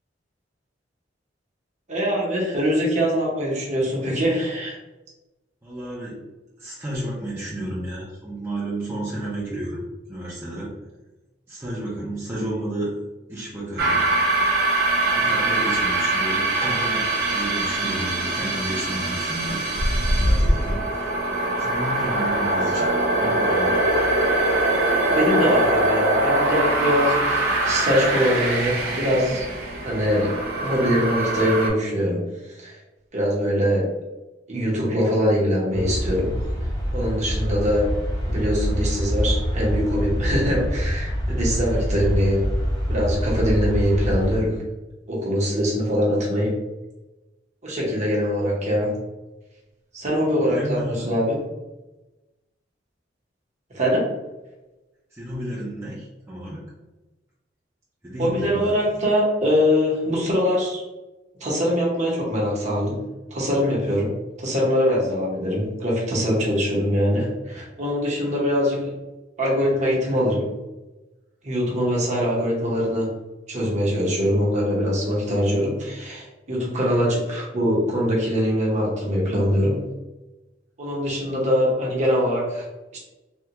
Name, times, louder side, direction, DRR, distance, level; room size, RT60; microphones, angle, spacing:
voice 1, 1.9-4.7 25.1-29.4 29.8-30.3 30.6-32.8 33.1-33.9 34.5-36.3 36.9-37.9 38.3-42.4 42.9-44.6 45.1-46.5 47.6-48.9 49.9-51.4 53.7-54.1 58.2-60.8 61.4-63.1 63.3-69.0 69.4-70.5 71.4-73.1 73.5-79.9 80.8-82.7 82.9-83.0, equal, 40° right, -4 dB, 0.9 m, -23 dB
voice 2, 5.6-6.2 6.6-10.7 11.5-12.9 13.3-14.0 15.1-19.6 20.2-20.9 21.4-22.9 23.1-23.8 41.5-41.8 48.6-48.7 50.4-51.2 55.1-56.7 58.0-58.8, right 1 dB, 15° right, -7 dB, 0.5 m, -32 dB
sound 1, 13.8-31.7, right 2 dB, 60° right, 0.6 m, -22 dB
sound 2, 35.7-44.4, equal, 20° left, 0.8 m, -25 dB
3.4 x 2.3 x 2.8 m, 1.1 s
head